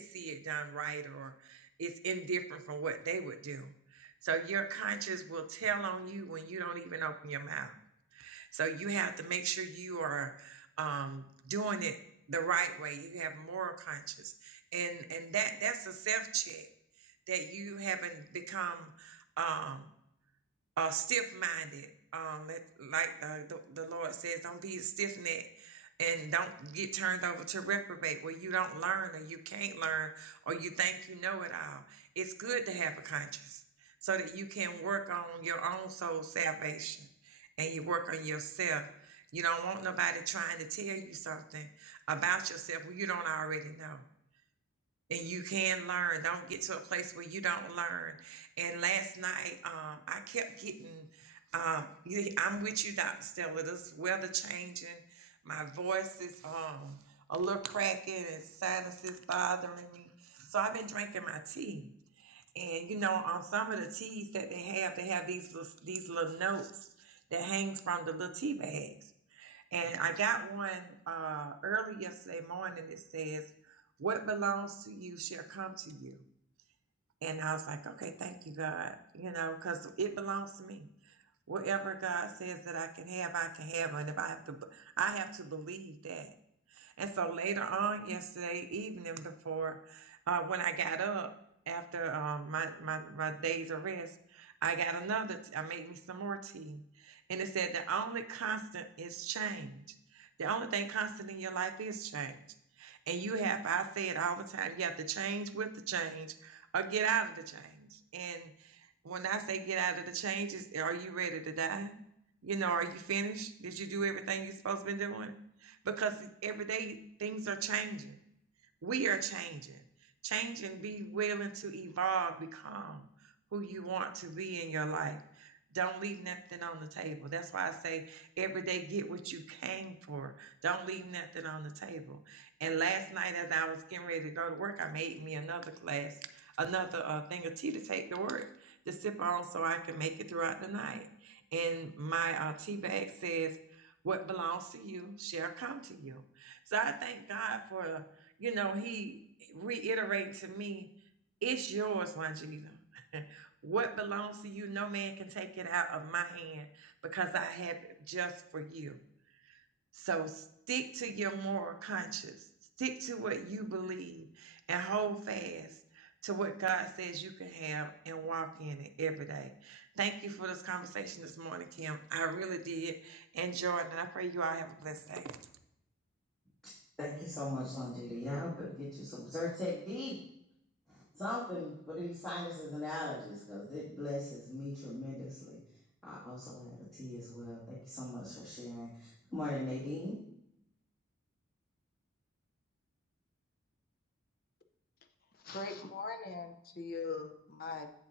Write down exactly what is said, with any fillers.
see it done right, or it's indifferent from what they would do. So your conscience will tell on you when you don't even open your mouth. So you have to make sure you are um, doing it the right way. You have moral conscience, and and that that's a self check, that you haven't become um, uh, stiff minded. Um, it's like uh, the, the Lord says, don't be stiff necked and don't get turned over to reprobate, where you don't learn, or you can't learn, or you think you know it all. It's good to have a conscience so that you can work on your own soul salvation and you work on yourself. You don't want nobody trying to tell you something about yourself where you don't already know. And you can learn. Don't get to a place where you don't learn. And last night, um, I kept getting, um, I'm with you, Doctor Stella. This weather changing. My voice is um, a little cracking, and sinuses bothering me. So I've been drinking my tea. And, you know, on some of the teas that they have, they have these little, these little notes that hangs from the little tea bags. And I got one uh, early yesterday morning that says, what belongs to you shall come to you. And I was like, okay, thank you, God. You know, because it belongs to me. Whatever God says that I can have, I can have. And if I have to, I have to believe that. And so later on yesterday evening, before, uh, when I got up after um, my, my, my days of rest, I got another, t- I made me some more tea. And it said the only constant is change. The only thing constant in your life is change. And you have, I say it all the time, you have to change with the change or get out of the change. And when I say get out of the changes, are you ready to die? You know, are you finished? Did you do everything you're supposed to be doing? Because every day things are changing. We are changing. Changing, be willing to evolve, become who you want to be in your life. Don't leave nothing on the table. That's why I say every day get what you came for. Don't leave nothing on the table. And last night as I was getting ready to go to work, I made me another class, another uh, thing of tea to take to work, to sip on so I can make it throughout the night. And my uh, tea bag says, what belongs to you shall come to you. So I thank God for, you know, he reiterated to me, it's yours, Longita. What belongs to you, no man can take it out of my hand, because I have it just for you. So stick to your moral conscience. Stick to what you believe and hold fast to what God says you can have and walk in it every day. Thank you for this conversation this morning, Kim. I really did enjoy it, and I pray you all have a blessed day. Thank you so much, Longita. Y'all better get you some Zyrtec D. Something for these sinuses and allergies, because it blesses me tremendously. I also have a tea as well. Thank you so much for sharing. Good morning, Nadine. Great morning to you, my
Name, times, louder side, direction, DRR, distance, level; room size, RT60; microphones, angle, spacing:
voice 1, 0.0-7.8 8.1-12.0 12.3-16.7 17.3-19.9 20.8-33.6 34.0-44.0 45.1-61.9 62.2-66.7 67.0-69.0 69.4-73.5 74.0-76.2 77.2-80.9 81.5-86.3 86.8-91.3 91.7-99.9 100.1-102.4 102.8-112.0 112.4-115.4 115.6-118.2 118.8-119.8 120.2-123.1 123.5-148.0 148.4-149.2 149.5-150.9 151.4-159.0 159.9-162.5 162.8-175.4, right 6 dB, 90° right, 11 dB, 0.5 m, -36 dB
voice 2, 177.0-180.2 180.9-185.6 186.0-190.2, left 1 dB, ahead, -10 dB, 1.9 m, -40 dB
voice 3, 195.4-198.0, left 4 dB, 45° left, 7 dB, 0.7 m, -41 dB
8.5 x 7.0 x 2.7 m, 0.75 s
head